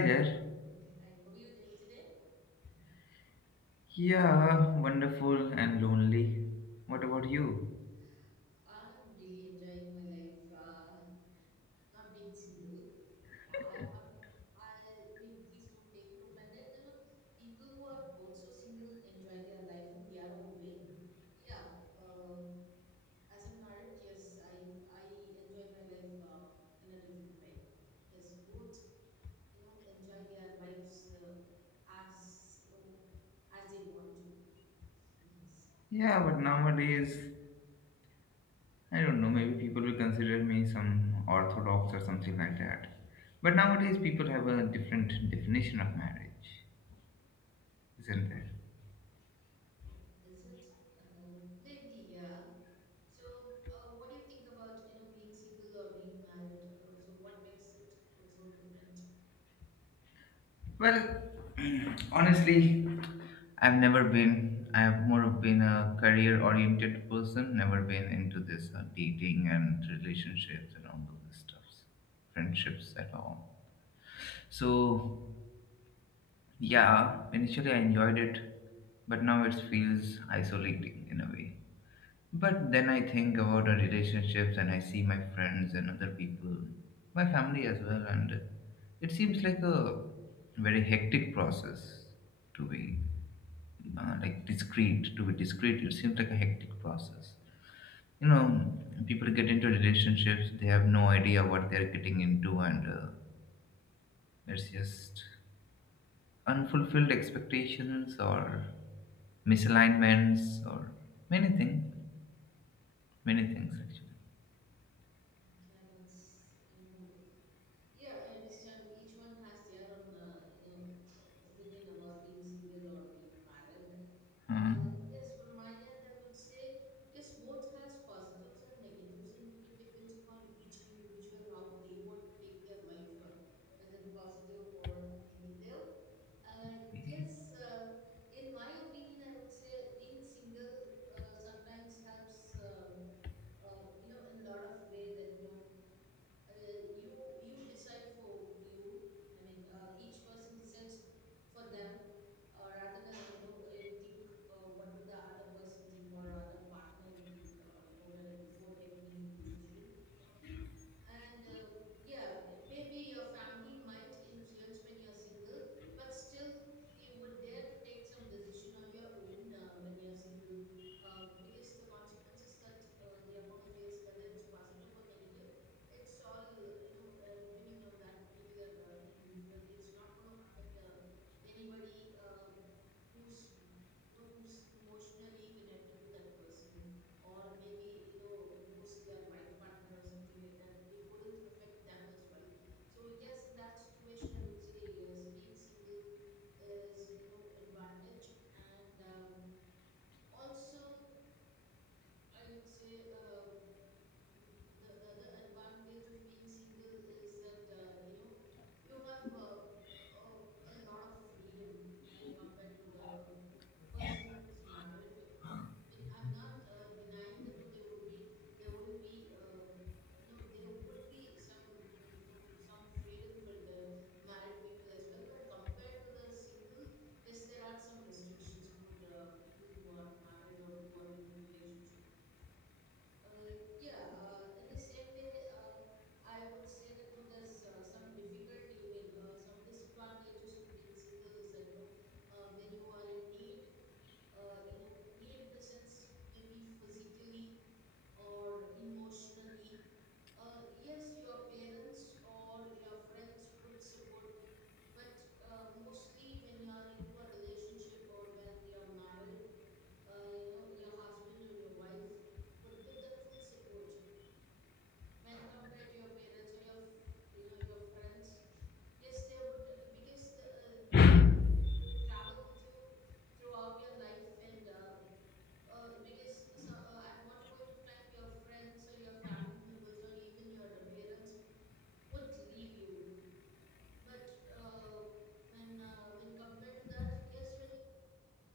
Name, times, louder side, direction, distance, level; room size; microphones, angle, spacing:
voice 1, 0.0-0.5 3.9-6.6 6.9-7.7 13.5-13.9 35.9-37.3 38.9-42.9 43.4-46.6 48.0-48.4 60.7-61.3 61.6-71.1 72.4-73.4 74.1-75.2 76.6-78.5 79.1-81.5 82.3-86.7 87.1-88.5 89.0-90.1 90.6-92.0 92.5-93.1 93.8-97.3 97.7-103.1 104.5-105.3 106.5-108.7 109.5-111.0 111.3-111.9 113.3-113.9 124.5-124.9 160.4-160.7 212.2-212.4 214.0-214.2 215.5-215.7 216.2-216.3 270.9-271.4, left 6 dB, 45° left, 0.3 m, -30 dB
voice 2, 0.6-2.2 2.7-3.0 7.9-8.3 8.6-11.5 11.9-21.0 21.4-22.7 23.3-27.6 28.1-28.9 29.5-31.5 31.9-33.0 33.5-34.4 35.2-35.7 49.4-49.5 49.8-52.6 53.1-59.2 115.4-117.3 117.9-124.1 124.5-133.4 133.8-135.9 136.4-143.2 143.6-145.7 146.5-149.1 149.3-151.1 151.5-152.1 152.5-160.5 161.0-175.5 175.9-181.1 181.4-182.8 183.1-192.5 192.9-196.2 196.6-199.5 200.3-201.1 202.3-203.8 204.3-208.4 208.8-213.5 213.9-215.3 215.8-232.1 233.2-241.9 242.3-243.8 244.3-247.5 248.1-249.9 250.3-254.4 254.9-259.5 260.0-262.3 262.6-264.0 265.2-267.0 267.3-268.6 269.0-271.2 271.8-272.9 273.4-275.1 275.7-281.4 282.1-283.3 283.6-287.8, equal, 35° right, 2.4 m, -54 dB
13.5 x 4.9 x 4.0 m
head